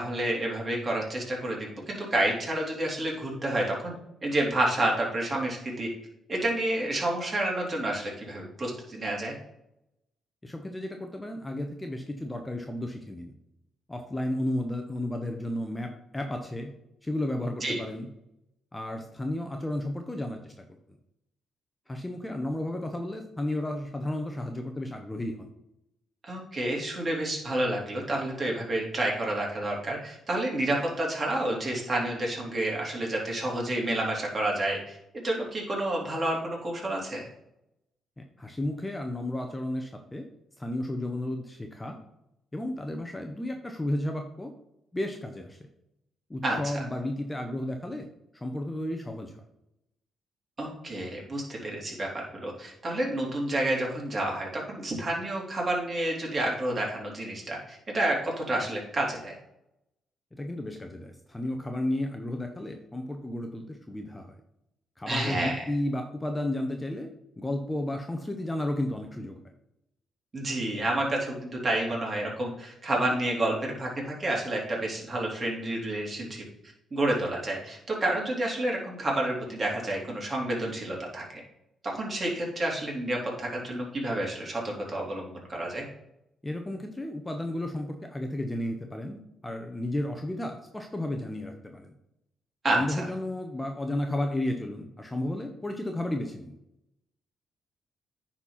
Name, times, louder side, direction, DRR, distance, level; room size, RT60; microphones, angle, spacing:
voice 1, 0.0-4.0 4.2-5.9 6.3-9.3 17.6-17.8 26.3-37.3 46.4-46.7 50.6-59.3 65.1-65.6 70.3-76.4 76.9-81.4 81.8-85.8 92.6-93.1, right 1 dB, 35° right, -2 dB, 3.4 m, -29 dB
voice 2, 10.4-13.3 13.9-16.7 17.0-18.1 18.7-20.6 21.9-25.5 38.2-40.3 40.6-42.0 42.5-44.5 44.9-45.7 46.3-48.1 48.3-49.4 60.3-64.4 65.0-69.4 86.4-91.9 92.7-96.6, left 1 dB, 15° left, 4 dB, 1.0 m, -33 dB
9.6 x 4.4 x 5.7 m, 0.83 s
cardioid pair, 90°, 0 cm